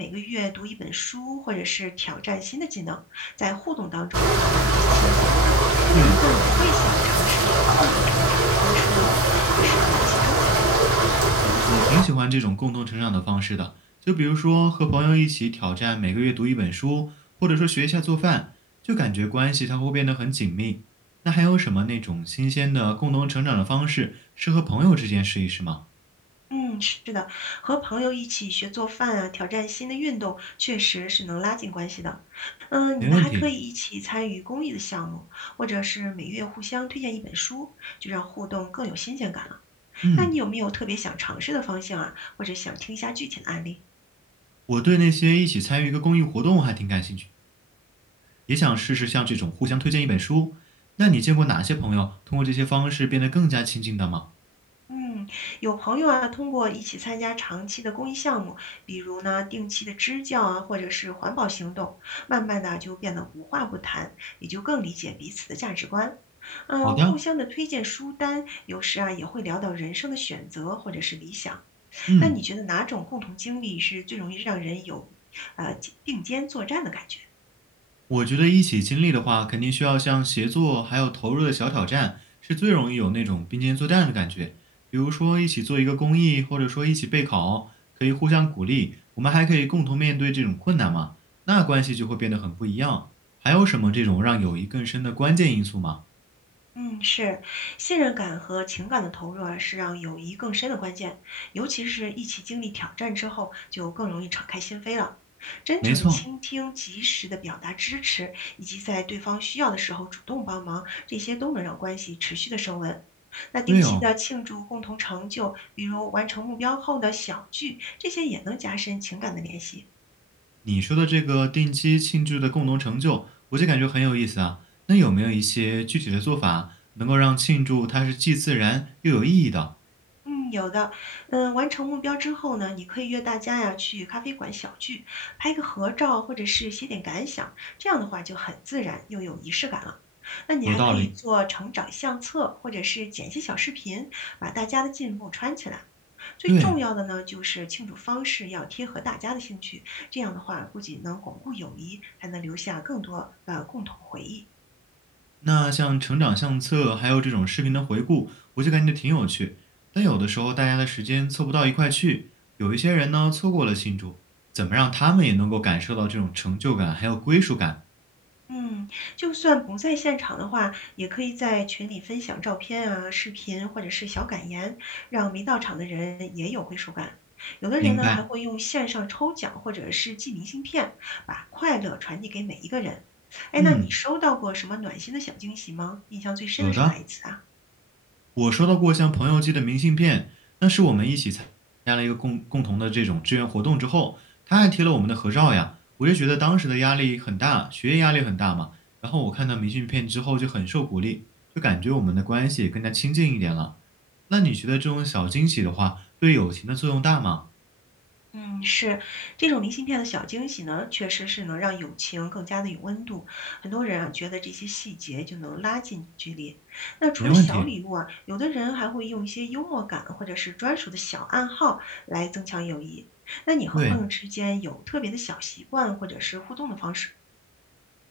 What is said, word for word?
每个月读一本书，或者是挑战新的技能，在互动当中获得一些新鲜感。有一个也会想尝试共同成长的方式呢，也是一起更我挺喜欢这种共同成长的方式的。就比如说和朋友一起挑战每个月读一本书，或者说学一下做饭，就感觉关系它会变得很紧密。那还有什么那种新鲜的共同成长的方式，适合朋友之间试一试吗？嗯，是的，和朋友一起学做饭啊，挑战新的运动，确实是能拉近关系的。嗯，你们还可没问题。以一起参与公益的项目，或者是每月互相推荐一本书，就让互动更有新鲜感了。那你嗯，有没有特别想尝试的方向啊？或者想听一下具体的案例？我对那些一起参与一个公益活动还挺感兴趣，也想试试像这种互相推荐一本书。那你见过哪些朋友通过这些方式变得更加亲近的吗？嗯，有朋友啊，通过一起参加长期的公益项目，比如呢定期的支教啊，或者是环保行动，慢慢的就变得无话不谈，也就更理解彼此的价值观。嗯，互好的。相的推荐书单，有时啊也会聊到人生的选择或者是理想。那你嗯。觉得哪种共同经历是最容易让人有呃并肩作战的感觉？我觉得一起经历的话，肯定需要像协作还有投入的小挑战，是最容易有那种并肩作战的感觉。比如说一起做一个公益，或者说一起备考，可以互相鼓励，我们还可以共同面对这种困难嘛，那关系就会变得很不一样。还有什么这种让友谊更深的关键因素吗？嗯，是，信任感和情感的投入啊，是让友谊更深的关键。尤其是一起经历挑战之后，就更容易敞开心扉了。真诚的没错。倾听、及时的表达支持，以及在对方需要的时候主动帮忙，这些都能让关系持续的升温。那定期对哦。的庆祝共同成就，比如完成目标后的小聚，这些也能加深情感的联系。你说的这个定期庆祝的共同成就，我就感觉很有意思啊。那有没有一些具体的做法，能够让庆祝它是既自然又有意义的？嗯，有的，嗯，完成目标之后呢，你可以约大家呀去咖啡馆小聚，拍个合照，或者是写点感想，这样的话就很自然又有仪式感了。那你还可以有道理。做成长相册，或者是剪一些小视频，把大家的进步穿起来。最重对。要的呢，就是庆祝方式要贴合大家的兴趣，这样的话不仅能巩固友谊，还能留下更多的共同回忆。那像成长相册，还有这种视频的回顾，我就感觉挺有趣。但有的时候大家的时间凑不到一块去，有一些人呢错过了庆祝，怎么让他们也能够感受到这种成就感还有归属感？嗯，就算不在现场的话，也可以在群里分享照片啊、视频或者是小感言，让没到场的人也有归属感。有的人呢，还明白。会用线上抽奖或者是寄明信片，把快乐传递给每一个人。哎，那你嗯，收到过什么暖心的小惊喜吗？印象最深的是哪有的。一次啊？我收到过像朋友寄的明信片，那是我们一起参加了一个共共同的这种志愿活动之后，他还贴了我们的合照呀。我就觉得当时的压力很大，学业压力很大嘛。然后我看到明信片之后就很受鼓励，就感觉我们的关系也更加亲近一点了。那你觉得这种小惊喜的话，对友情的作用大吗？嗯，是，这种明信片的小惊喜呢，确实是能让友情更加的有温度。很多人啊，觉得这些细节就能拉近距离。那除了没问题。小礼物啊，有的人还会用一些幽默感或者是专属的小暗号来增强友谊。那你和朋对。友之间有特别的小习惯或者是互动的方式？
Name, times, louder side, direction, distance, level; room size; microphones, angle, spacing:
voice 1, 0.0-5.4 5.7-10.8 26.5-39.6 39.9-43.8 54.9-66.1 66.4-71.6 71.9-75.0 75.3-77.3 96.8-105.1 105.4-113.0 113.3-119.8 130.3-140.0 140.2-145.8 146.2-154.4 168.5-183.0 183.3-187.4 208.3-227.1, left 3 dB, 30° left, 0.4 m, -29 dB
sound 1, 4.1-12.0, right 1 dB, 60° right, 1.0 m, -19 dB
voice 2, 11.7-13.7 14.1-17.1 17.4-18.5 18.9-20.8 21.2-25.8 33.0-33.4 40.0-40.3 44.7-47.2 48.5-50.5 51.0-54.2 66.8-67.1 72.1-72.3 78.1-82.1 82.5-84.5 84.9-87.6 88.0-88.9 89.2-91.1 91.5-93.0 93.4-96.0 105.8-106.2 113.7-114.0 120.7-123.2 123.5-124.5 124.9-126.6 127.0-129.7 140.7-141.1 146.5-146.7 155.4-159.5 160.0-162.2 162.6-164.1 164.5-167.7 177.8-178.2 183.6-183.9 186.6-186.9 188.4-190.2 190.6-191.5 191.9-194.2 194.5-195.7 196.0-198.7 199.0-201.2 201.6-203.7 204.3-205.9 206.2-207.4 217.2-217.6 223.7-224.0, right 4 dB, 35° right, 0.4 m, -22 dB
3.8 x 2.2 x 3.5 m
head